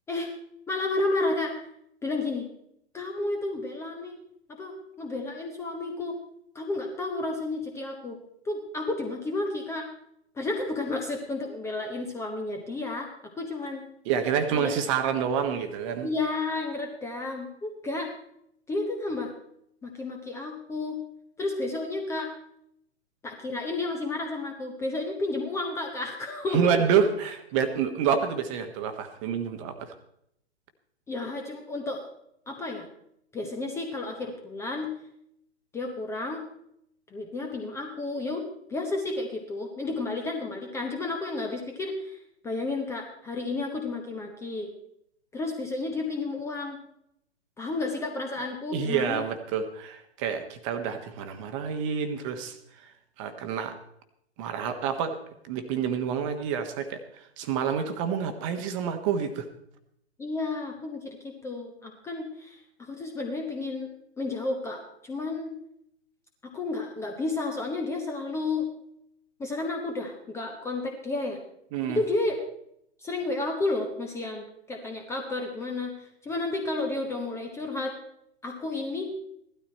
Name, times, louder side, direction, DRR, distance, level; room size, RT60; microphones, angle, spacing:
voice 1, 0.7-1.5 2.0-2.5 2.9-4.2 4.5-6.2 6.5-8.2 8.4-9.9 10.4-13.1 13.4-13.9 14.5-14.7 16.0-18.1 18.7-19.3 19.8-21.0 21.4-22.3 23.2-26.9 31.1-32.1 32.5-32.9 33.3-34.9 35.7-36.4 37.1-42.2 42.4-44.7 45.3-46.8 47.6-49.2 60.2-63.9 64.2-65.5 66.4-68.7 69.4-71.4 71.9-72.4 73.0-78.0 78.4-79.1, left 2 dB, 10° left, 3 dB, 0.9 m, -31 dB
voice 2, 14.0-16.1 26.5-29.9 48.7-52.6 53.2-53.7 54.4-55.2 55.4-57.0 57.4-59.5 71.7-72.0, right 7 dB, 25° right, 8 dB, 1.2 m, -28 dB
16.5 x 12.5 x 4.4 m, 0.74 s
figure-of-eight pair, 120°, 35 cm